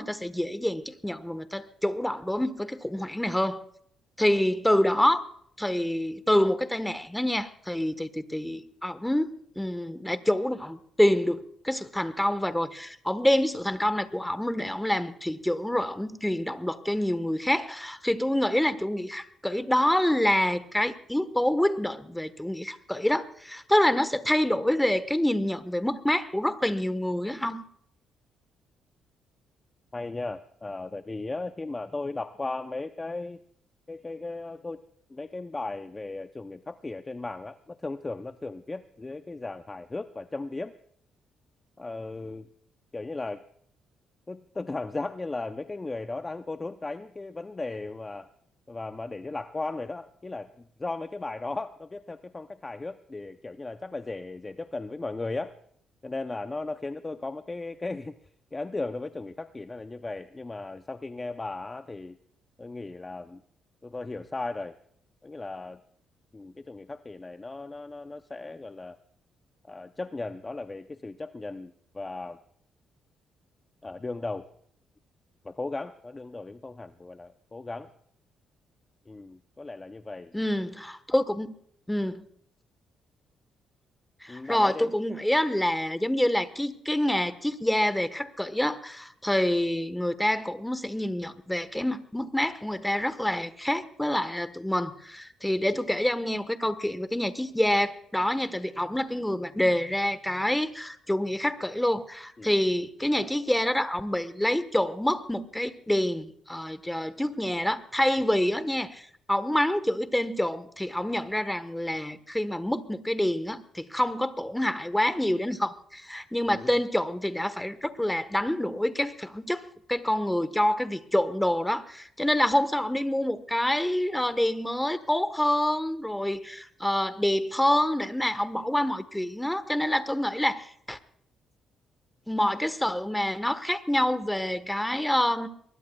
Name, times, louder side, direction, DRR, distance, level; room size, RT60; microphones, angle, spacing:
voice 1, 0.0-3.6 4.2-5.2 5.6-27.6 80.3-81.5 81.9-82.3 84.2-131.0 132.3-135.5, left 1 dB, 5° left, 12 dB, 1.2 m, -27 dB
voice 2, 29.9-33.4 33.9-34.8 35.1-40.7 41.8-42.5 42.9-43.4 44.3-48.3 48.7-55.5 56.0-58.1 58.5-62.2 62.6-63.4 63.8-64.8 65.2-65.8 66.3-69.0 69.6-72.4 73.8-74.5 75.4-77.9 79.1-80.3 84.3-84.9 95.6-95.7 102.4-102.5 108.2-108.3 116.4-116.7, left 3 dB, 20° left, 9 dB, 0.6 m, -36 dB
23.5 x 20.5 x 2.3 m, 0.65 s
cardioid pair, 90°, 0 cm